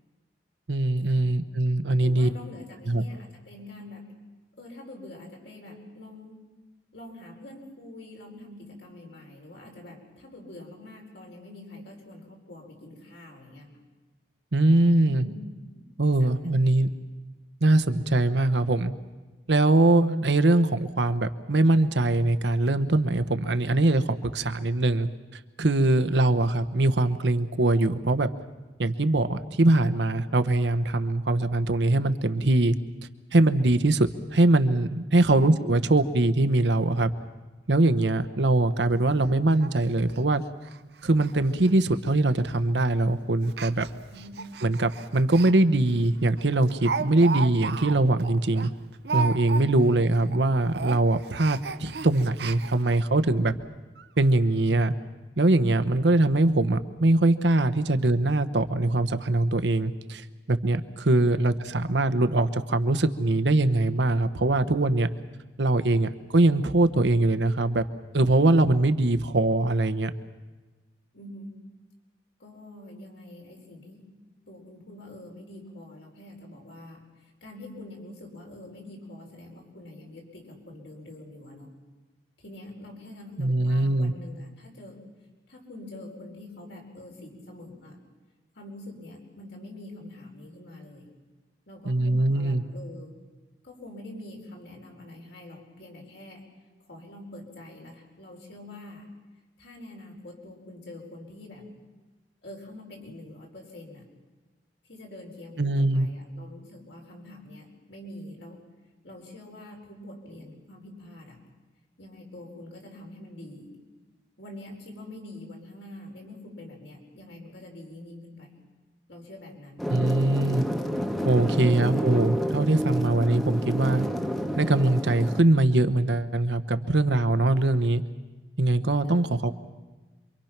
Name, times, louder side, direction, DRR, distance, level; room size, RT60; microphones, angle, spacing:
voice 1, 0.7-2.3 2.9-3.0 14.5-15.2 16.0-16.9 17.6-18.9 19.5-25.1 25.6-28.3 28.8-32.8 33.3-37.1 37.7-40.4 41.0-43.9 44.6-48.7 49.1-53.5 54.2-54.9 55.4-65.1 65.6-67.8 68.1-70.1 83.4-84.1 91.8-92.6 105.6-106.1 119.9-120.6 121.2-124.1 124.6-128.0 128.6-129.5, right 2 dB, 80° right, 10 dB, 1.0 m, -22 dB
voice 2, 2.0-4.0 4.6-6.4 6.9-13.8 15.1-15.5 15.7-15.8 16.2-16.8 44.1-44.5 49.8-49.9 57.9-58.0 61.4-61.5 61.9-62.0 71.1-71.7 72.4-74.1 74.5-81.7 82.4-85.1 85.5-88.0 88.6-91.1 91.7-93.1 93.6-96.5 96.9-99.1 99.6-101.7 102.4-104.0 104.9-108.6 109.0-111.4 112.0-113.8 114.4-118.5 119.1-119.8 129.1-129.2, left 1 dB, 75° left, 0 dB, 5.1 m, -45 dB
Speech, 38.7-38.8 39.1-39.2 39.6-39.7 40.0-40.2 40.6-40.8 41.0-41.3 41.6-41.7 42.5-42.7 43.4-45.5 45.9-46.0 46.4-49.9 50.2-50.4 50.7-53.0 53.6-53.7 54.0-54.1, right 5 dB, 65° right, 0.7 m, -34 dB
sound 1, 119.8-125.4, equal, ahead, 1.0 m, -29 dB
27.0 x 24.0 x 6.0 m, 1.2 s
head